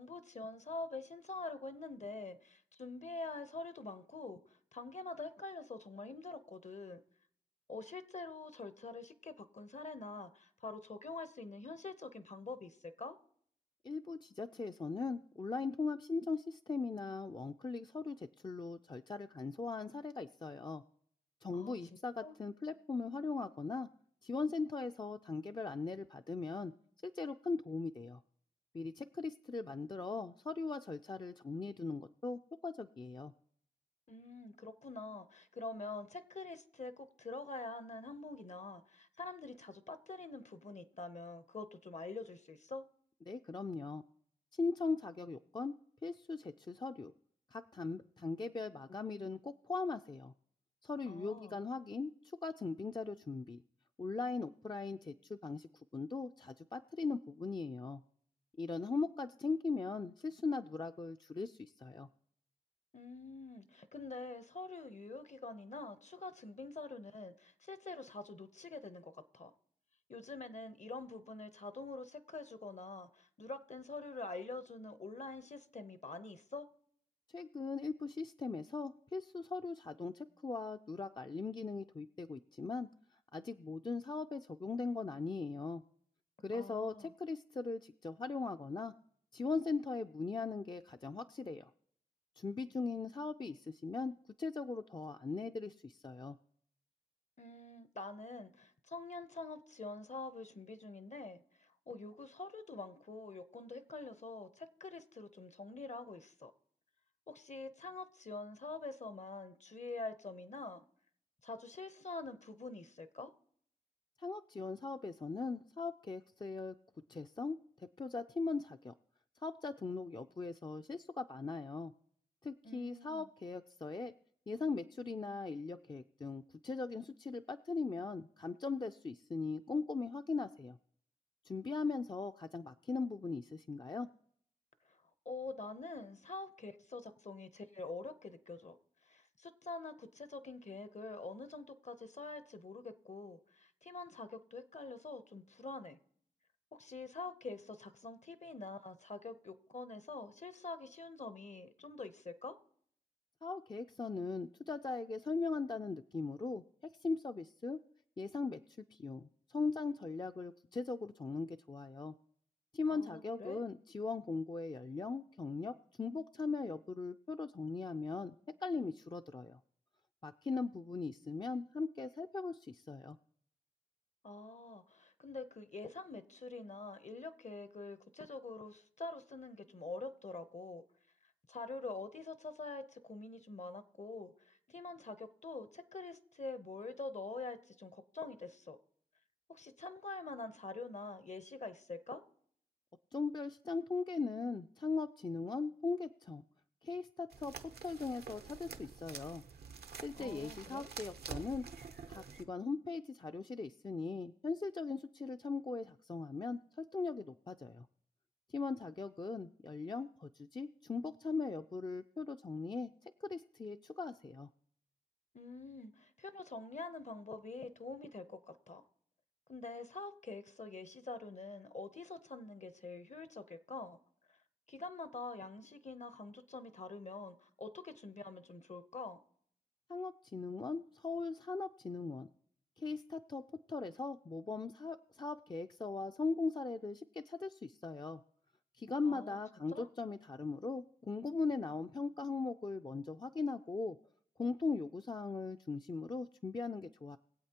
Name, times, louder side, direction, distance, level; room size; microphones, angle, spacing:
voice 1, 0.0-4.4 4.7-7.0 7.7-13.2 21.5-21.8 22.2-22.3 34.1-42.8 51.1-51.6 62.9-69.5 70.1-76.7 86.5-87.1 97.4-106.5 107.3-110.8 111.4-113.3 122.6-123.3 134.9-138.8 139.1-146.0 146.7-152.6 162.9-163.6 174.2-180.8 181.5-188.8 189.5-192.2 200.1-200.9 215.3-218.8 219.5-224.0 224.3-224.4 224.7-229.2 239.0-239.4 239.7-239.9, left 3 dB, 45° left, 0.8 m, -46 dB
voice 2, 13.8-20.8 21.4-23.9 24.2-26.7 27.0-28.2 28.7-33.3 43.3-44.0 44.6-45.7 46.0-47.1 47.5-50.3 50.8-52.1 52.4-53.6 54.0-58.0 58.6-62.1 77.3-82.9 83.3-85.8 86.4-88.9 89.3-91.7 92.4-96.4 114.2-116.7 117.1-118.9 119.4-121.9 122.4-124.1 124.5-130.8 131.5-134.1 153.4-156.6 157.0-157.8 158.2-158.6 158.9-162.1 162.7-168.4 168.6-169.6 170.2-173.2 193.1-196.4 196.8-197.5 197.8-199.4 200.0-201.6 202.1-207.9 208.5-212.9 213.2-214.5 229.9-232.3 232.8-233.4 233.7-238.2 238.8-244.0 244.4-247.2, left 4 dB, 30° left, 0.4 m, -39 dB
sound 1, 197.3-202.4, right 5 dB, 90° right, 0.7 m, -48 dB
21.5 x 7.9 x 2.9 m
cardioid pair, 50°, 16 cm